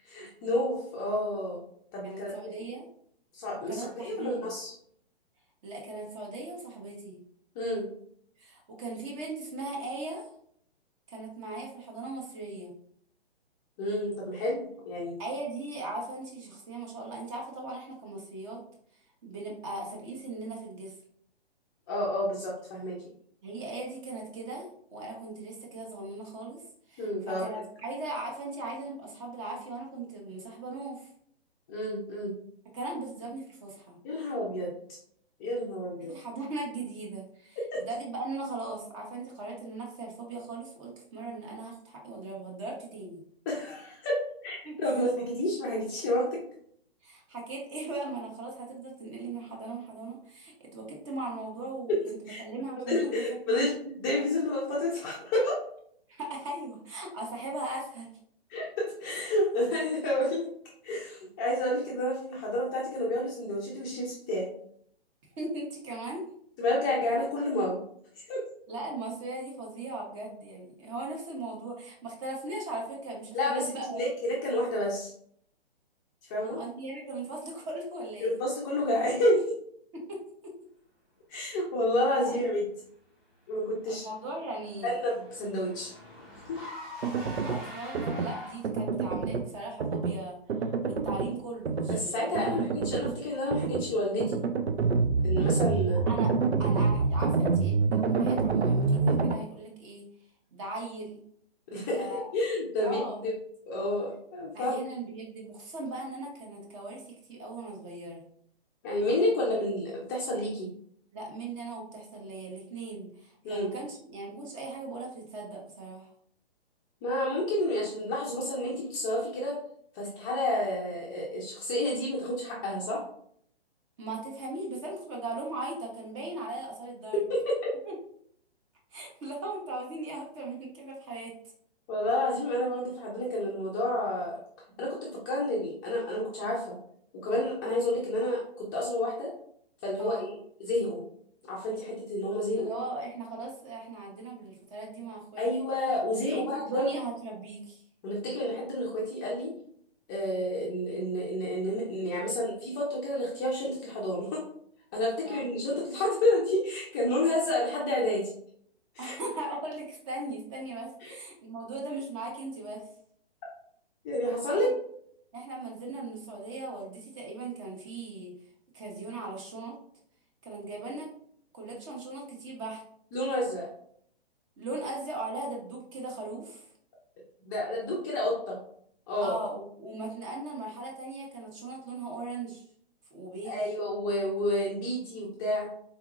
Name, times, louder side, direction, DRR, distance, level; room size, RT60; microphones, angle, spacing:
voice 1, 0.0-1.6 1.9-2.3 3.3-4.7 7.6-7.9 13.8-15.2 21.9-23.0 27.0-27.5 31.7-32.4 34.0-34.7 35.4-36.1 37.7-37.8 43.5-46.4 51.9-52.0 52.3-52.4 52.9-55.6 58.5-60.5 60.8-64.5 66.6-67.8 68.3-68.4 73.3-75.1 76.3-76.6 78.2-79.6 81.3-82.6 83.5-84.1 84.8-85.9 86.5-86.6 91.9-94.4 95.2-96.0 101.7-102.0 102.3-103.3 103.7-104.8 108.8-110.7 113.4-113.7 117.0-119.5 119.9-123.0 127.1-127.5 131.9-134.4 134.8-136.8 137.2-139.3 139.8-140.3 140.6-141.0 141.5-142.7 145.4-146.9 148.0-149.5 150.1-154.4 154.9-158.3 158.9-159.2 161.0-161.1 164.0-164.7 173.1-173.7 177.5-178.6 179.1-179.4 183.4-185.7, left 1 dB, 20° left, -4 dB, 0.5 m, -30 dB
voice 2, 2.0-2.9 3.7-4.5 5.6-7.2 8.4-10.3 11.1-12.8 15.2-18.6 19.2-20.9 23.4-26.6 26.9-31.1 32.7-34.0 36.0-43.2 44.6-44.9 47.0-53.0 53.5-53.7 56.1-58.1 65.4-66.3 68.7-74.1 76.5-78.4 79.9-80.5 82.2-82.4 83.9-85.0 87.1-90.4 90.8-92.7 96.1-96.3 96.6-100.0 100.5-101.2 101.8-102.3 102.8-103.3 104.5-108.3 111.1-116.1 124.0-127.2 127.9-128.0 128.9-131.3 140.0-140.3 142.6-145.5 146.2-147.8 155.2-155.4 159.0-162.9 164.5-164.7 165.3-168.3 168.7-169.8 170.4-171.1 171.5-172.8 174.6-176.7 179.2-182.6 183.1-183.6, right 2 dB, 30° right, -1 dB, 1.0 m, -38 dB
Car / Engine, 83.9-88.9, left 1 dB, 5° right, 0.9 m, -45 dB
sound 1, 87.0-87.6 87.9-88.3 88.6-89.5 89.8-90.1 90.5-91.3 91.6-92.0 92.3-93.2 93.5-93.8 94.2-99.3, right 4 dB, 90° right, 0.5 m, -27 dB
3.9 x 2.8 x 2.4 m, 0.65 s
hypercardioid pair, 135°, 31 cm